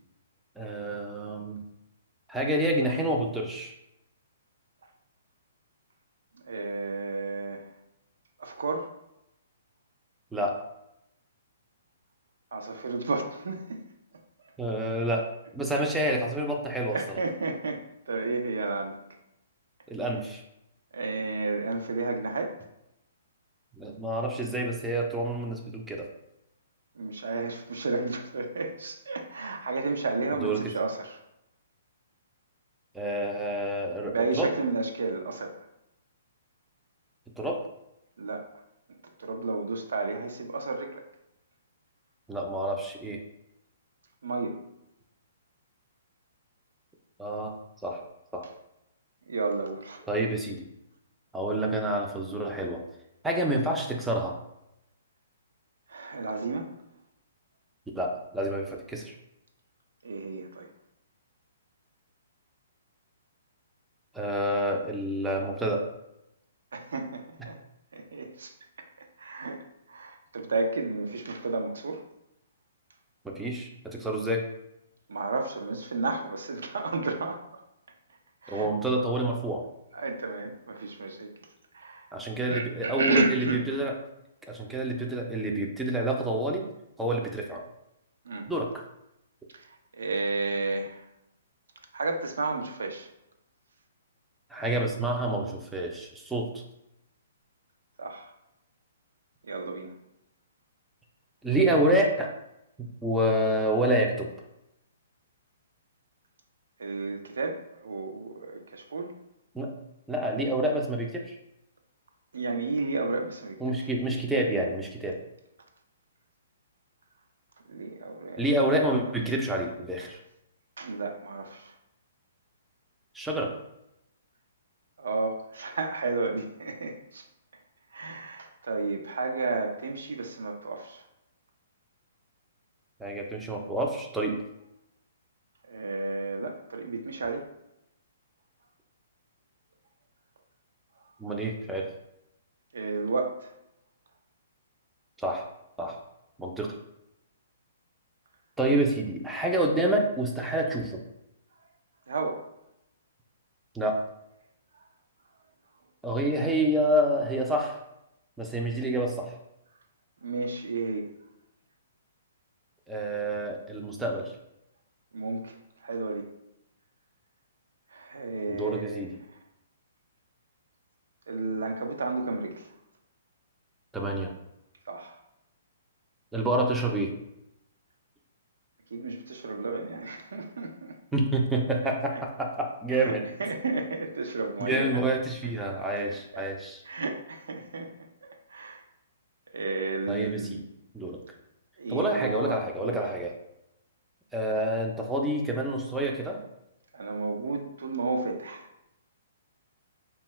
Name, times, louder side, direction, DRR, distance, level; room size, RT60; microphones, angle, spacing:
voice 1, 0.6-1.6 2.3-3.8 10.3-10.6 14.6-17.2 19.9-20.4 23.8-26.1 30.3-30.6 32.9-34.5 37.4-37.6 42.3-43.2 47.2-47.5 47.8-48.0 48.3-48.5 50.1-50.6 51.3-52.8 53.2-54.4 57.9-59.1 64.1-65.8 73.2-74.5 78.5-79.6 82.1-84.0 84.5-86.7 87.0-87.6 88.5-88.8 94.5-96.6 101.4-102.3 102.8-104.3 109.5-109.7 110.1-111.4 113.6-115.2 118.4-120.2 123.1-123.5 133.0-134.4 141.2-141.9 145.2-145.4 145.8-146.0 146.4-146.7 148.6-151.0 153.7-154.0 156.0-157.8 158.4-159.3 162.9-164.3 168.5-169.1 173.9-174.3 176.3-177.1 181.1-183.2 184.6-186.8 190.1-190.6 190.9-191.2 191.9-193.3 194.3-196.4, right 1 dB, 5° right, 0 dB, 0.4 m, -28 dB
voice 2, 6.5-7.6 8.4-8.9 12.5-13.8 16.9-19.0 20.9-22.6 27.0-31.2 34.1-35.6 38.2-38.5 39.2-41.0 44.2-44.6 49.3-50.0 55.9-56.7 60.0-60.7 66.7-67.6 67.9-72.0 75.1-77.6 78.4-78.7 79.9-81.3 81.7-82.1 82.4-83.6 88.3-88.5 89.5-89.7 90.0-91.0 91.9-93.1 98.0-98.3 99.4-99.9 106.8-109.1 112.3-113.6 117.7-118.4 120.8-121.7 125.0-127.2 127.9-131.0 135.7-137.5 142.7-143.5 152.1-152.4 160.2-161.1 165.1-165.6 165.8-166.3 167.9-169.0 171.3-172.7 174.9-175.2 178.9-181.0 182.9-185.0 185.4-185.5 186.1-186.4 186.9-187.9 188.2-188.8 189.5-190.6 191.8-193.0 196.9-198.7, right 3 dB, 80° right, 5 dB, 0.4 m, -32 dB
2.6 x 2.3 x 3.0 m, 0.84 s
hypercardioid pair, 145°, 0 cm